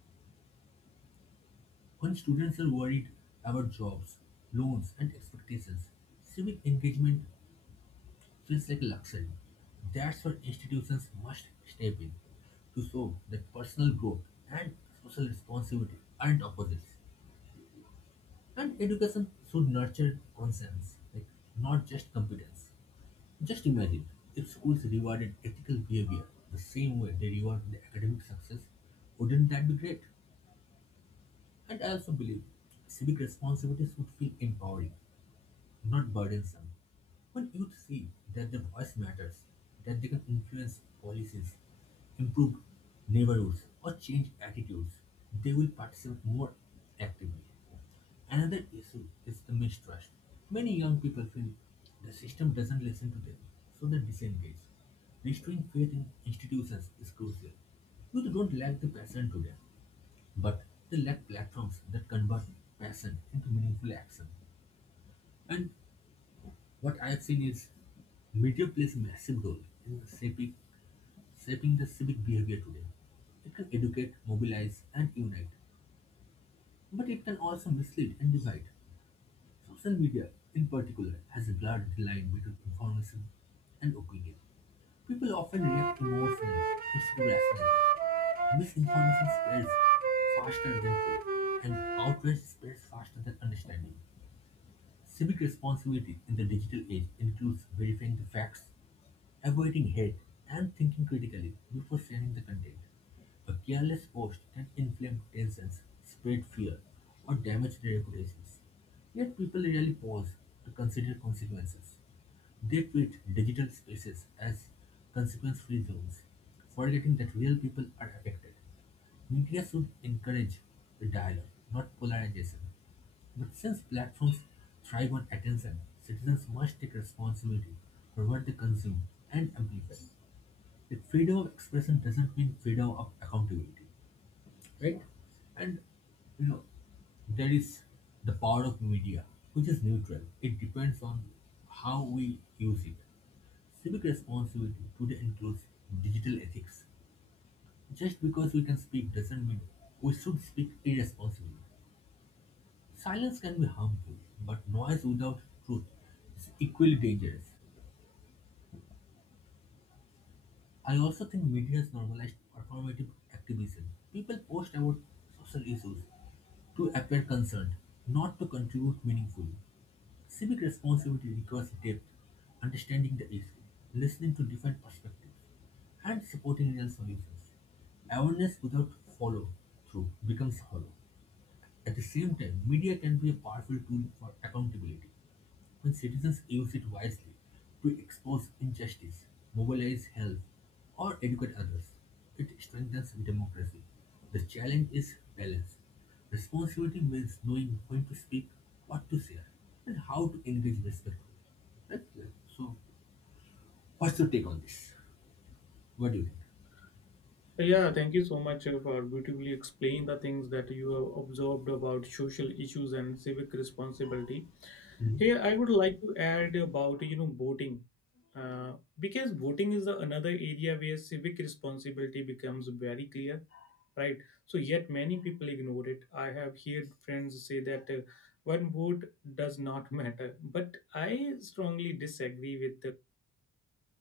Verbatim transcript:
When students are worried about jobs, loans, and expectations, civic engagement feels like a luxury. That's where institutions must step in to show that personal growth and social responsibility aren't opposites. And education should nurture conscience, like not just competence. Just imagine if schools rewarded ethical behavior the same way they reward the academic success, wouldn't that be great? And I also believe civic responsibilities would feel empowering, not burdensome. When youth see that their voice matters, that they can influence policies, improve neighborhoods, or change attitudes, they will participate more actively. Another issue is the mistrust. Many young people feel the system doesn't listen to them, so they disengage. Restoring faith in institutions is crucial. Youth don't lack the passion today, but they lack platforms that convert passion into meaningful action. And what I've seen is media plays a massive role in shaping, shaping the civic behavior today. It can educate, mobilize, and unite, but it can also mislead and divide. Social media, in particular, has blurred the line between information and opinion. People often react emotionally instead of rationally. Misinformation spreads faster than truth, and outrage spreads faster than understanding. Civic responsibility in the digital age includes verifying the facts, avoiding hate, and thinking critically before sharing the content. A careless post can inflame tensions, spread fear, or damage their reputations. Yet people rarely pause to consider consequences. They treat digital spaces as consequence-free zones, forgetting that real people are affected. Media should encourage the dialogue, not polarization. But since platforms thrive on attention, citizens must take responsibility for what they consume and amplify. Like freedom of expression doesn't mean freedom of accountability, right? And you know, there is the power of media, which is neutral. It depends on how we use it. Civic responsibility today includes digital ethics. Just because we can speak doesn't mean we should speak irresponsibly. Silence can be harmful, but noise without truth is equally dangerous. I also think media has normalized performative activism. People post about social issues to appear concerned, not to contribute meaningfully. Civic responsibility requires depth, understanding the issue, listening to different perspectives, and supporting real solutions. Awareness without follow through becomes hollow. At the same time, media can be a powerful tool for accountability. When citizens use it wisely to expose injustice, mobilize help, or educate others, it strengthens democracy. The challenge is balance. Responsibility means knowing when to speak, what to share, and how to engage respectfully. Right? Like, so, what's your take on this? What do you think? Yeah, thank you so much uh, for beautifully explaining the things that you have observed about social issues and civic responsibility. Mhm. Here, I would like to add about you know voting, uh, because voting is the another area where civic responsibility becomes very clear, right? So yet many people ignore it. I have heard friends say that uh, one vote does not matter, but I strongly disagree with the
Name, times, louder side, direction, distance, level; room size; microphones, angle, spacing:
voice 1, 2.0-3.2 3.4-4.2 4.5-5.9 6.3-7.3 8.2-18.0 18.3-30.1 30.4-30.5 31.7-32.5 32.8-35.0 35.8-36.7 37.3-39.4 39.8-45.0 45.3-46.5 47.0-51.6 51.8-53.4 53.8-54.7 55.2-57.6 58.1-59.7 60.3-64.3 65.0-65.1 65.4-65.8 66.4-66.5 66.8-67.9 68.3-70.6 71.3-72.9 73.4-75.5 76.9-78.7 79.6-83.3 83.8-84.4 85.1-87.8 88.5-90.0 90.3-91.2 91.6-94.0 94.7-98.7 99.0-99.1 99.4-100.2 100.5-102.8 103.2-108.6 109.1-110.4 110.6-112.0 112.4-114.7 115.1-116.3 116.6-122.7 123.3-130.1 130.7-133.9 134.5-135.8 136.4-136.6 137.3-137.9 138.2-141.3 141.6-143.0 143.7-146.9 147.6-151.7 152.9-158.3 158.7-158.8 159.1-159.2 160.8-167.8 168.0-169.6 170.3-172.0 172.4-175.3 176.0-177.6 178.0-179.5 179.8-181.0 181.6-185.0 185.8-190.4 190.9-192.0 192.4-198.5 198.9-199.5 199.9-201.2 201.9-202.8 203.3-205.6 206.0-206.7 207.5-207.6 215.0-215.2, left 5 dB, 20° left, 0.3 m, -35 dB
Wind instrument woodwind instrument, 85.5-92.2, right 6 dB, 30° right, 0.6 m, -30 dB
voice 2, 207.6-217.8 218.3-223.7 224.0-232.9, left 4 dB, 45° left, 0.8 m, -34 dB
3.5 x 2.6 x 2.3 m
cardioid pair, 90°, 30 cm